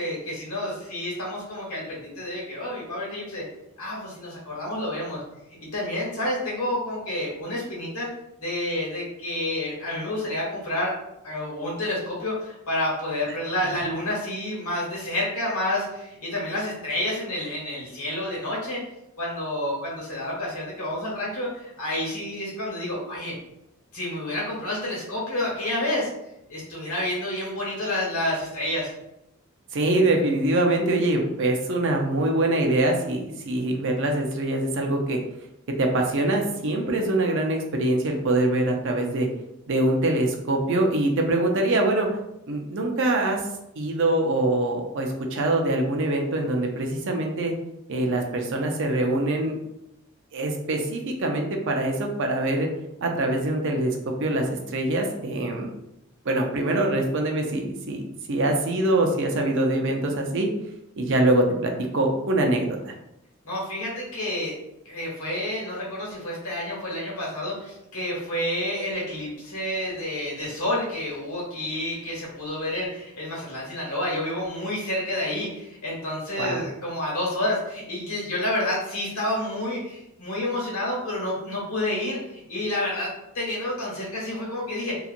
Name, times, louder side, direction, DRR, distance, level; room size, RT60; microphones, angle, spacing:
voice 1, 0.0-3.4 3.8-5.2 5.6-8.1 8.4-10.9 11.2-18.8 19.2-23.3 23.9-26.1 26.5-28.9 63.4-64.5 64.8-85.0, left 1 dB, 85° left, -5 dB, 1.3 m, -29 dB
voice 2, 29.7-35.2 35.8-39.3 39.7-42.1 42.5-43.4 43.8-47.5 47.9-49.6 50.3-52.7 53.0-55.7 56.2-58.0 58.3-60.5 61.0-62.9 76.4-76.6, right 1 dB, 60° right, 2 dB, 0.5 m, -24 dB
2.9 x 2.4 x 2.5 m, 0.84 s
head